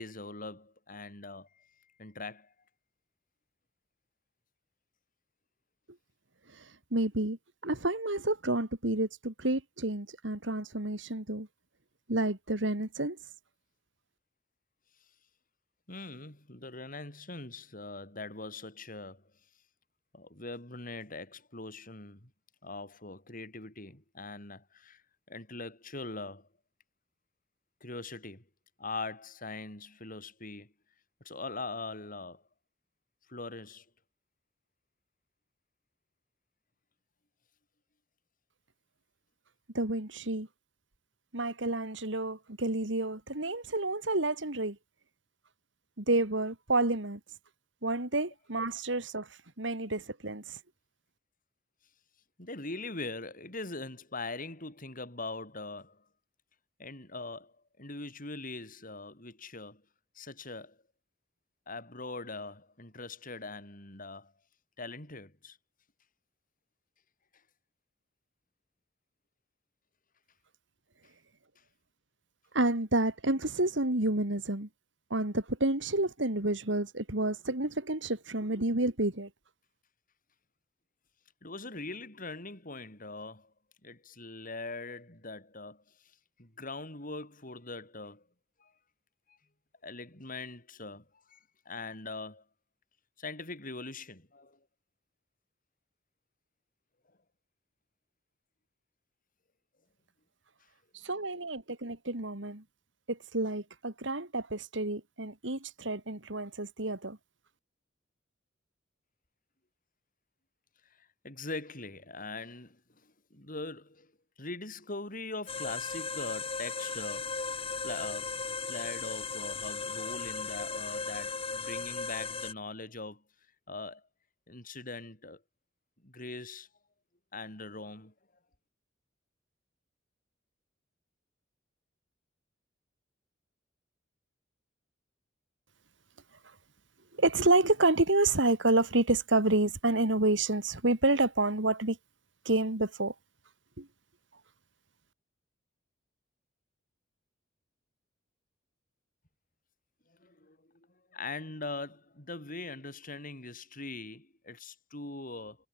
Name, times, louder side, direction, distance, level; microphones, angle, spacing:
voice 1, 0.0-1.7 2.0-2.5 15.9-19.2 20.1-22.3 22.6-25.0 25.3-26.5 27.8-28.4 28.8-30.7 31.2-32.4 33.3-33.9 52.4-56.0 56.8-59.8 60.1-60.8 61.7-64.3 64.8-65.6 81.4-83.5 83.8-86.1 86.4-88.2 88.6-88.7 89.3-89.4 89.8-91.4 91.6-92.4 93.2-94.6 101.1-101.4 111.0-114.1 114.4-118.3 118.7-123.2 123.7-124.1 124.5-125.4 126.0-126.7 127.3-128.1 150.1-155.6, left 3 dB, 45° left, 7.8 m, -42 dB
voice 2, 6.9-7.4 7.6-11.5 12.1-13.2 39.7-40.5 41.3-44.8 46.0-47.2 47.8-49.3 49.6-50.4 72.5-74.7 75.1-79.3 101.0-102.6 103.1-107.2 137.2-142.0 142.4-143.1 143.8-143.9, right 2 dB, 70° right, 3.1 m, -29 dB
sound 1, 115.5-122.5, left 5 dB, 30° left, 7.4 m, -36 dB
head